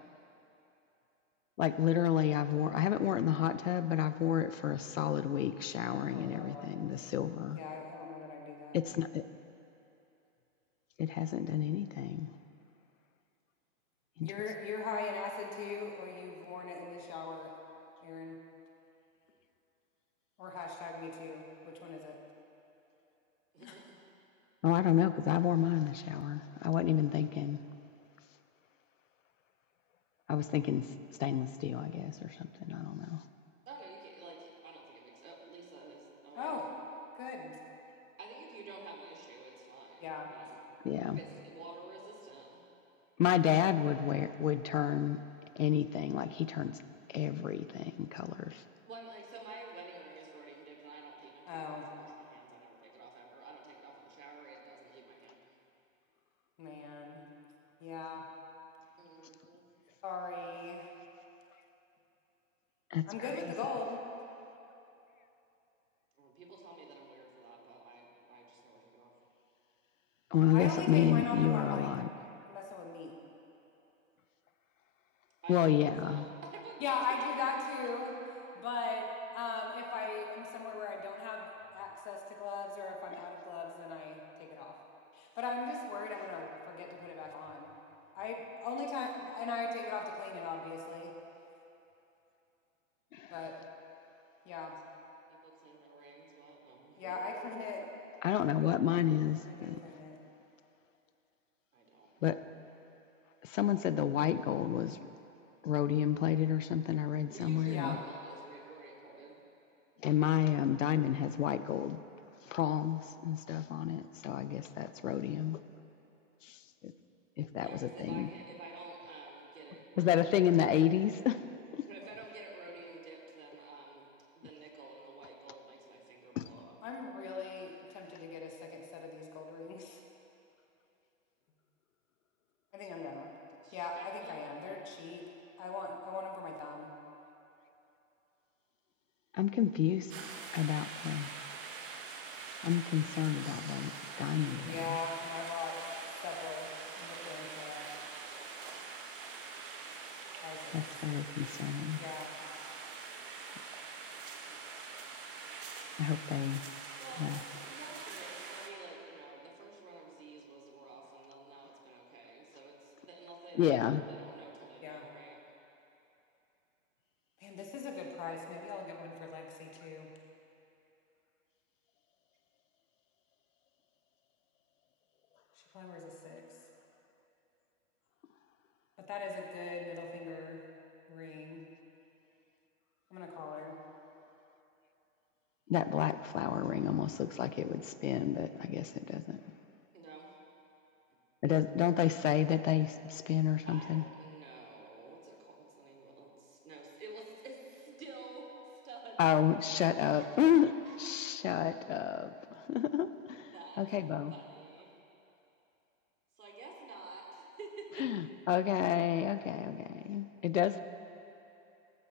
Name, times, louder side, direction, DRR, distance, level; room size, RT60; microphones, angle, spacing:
voice 1, 1.6-7.6 8.7-9.2 11.0-12.3 14.2-14.3 24.6-27.6 30.3-30.9 31.2-33.2 40.8-41.2 43.2-45.2 45.6-46.8 47.1-48.6 62.9-63.3 70.3-72.1 75.5-76.2 93.1-93.3 98.2-99.8 102.2-102.4 103.4-105.0 105.6-108.0 110.0-112.0 112.5-115.6 116.4-116.9 117.4-118.3 120.0-121.4 121.7-121.8 126.4-126.5 139.3-140.1 140.5-141.3 142.6-143.9 144.2-145.0 150.7-152.0 156.0-156.6 157.2-157.4 163.5-164.0 185.7-189.4 191.4-194.0 199.2-200.7 201.0-204.3 208.0-210.8, left 11 dB, 70° left, 13 dB, 0.7 m, -31 dB
voice 2, 6.0-6.8 7.5-8.8 14.2-17.5 18.0-18.4 20.4-22.2 23.6-23.7 36.4-36.6 37.1-37.6 40.0-40.3 51.5-51.8 56.6-57.2 57.8-58.2 60.0-60.9 63.1-64.0 70.5-71.9 72.5-73.1 76.8-78.1 78.6-79.1 79.3-84.7 85.1-87.7 88.1-91.1 93.3-93.5 94.5-94.8 97.0-97.8 99.4-100.3 107.7-108.0 126.8-130.0 132.7-133.3 133.7-135.2 135.6-136.9 144.7-145.8 146.2-146.7 147.0-147.9 150.4-150.9 152.0-152.3 164.8-165.0 167.4-170.1 175.7-176.5 179.0-180.6 181.1-181.6 183.1-183.8, left 4 dB, 25° left, 2 dB, 1.1 m, -40 dB
voice 3, 23.5-24.0 33.7-36.5 38.2-40.6 41.1-42.6 48.9-55.4 59.0-59.6 66.1-69.1 75.4-77.3 95.3-97.6 101.7-102.1 107.2-109.4 117.6-120.4 121.8-124.1 124.3-126.8 133.6-134.3 157.0-165.4 189.9-190.3 193.7-199.2 199.8-200.3 200.8-201.0 203.4-203.8 204.3-204.9 206.4-208.1, right 3 dB, 85° right, 0 dB, 3.1 m, -50 dB
sound 1, 140.1-158.7, right 5 dB, 40° right, 1.2 m, -45 dB
19.0 x 14.0 x 3.4 m, 2.9 s
hypercardioid pair, 160°, 40 cm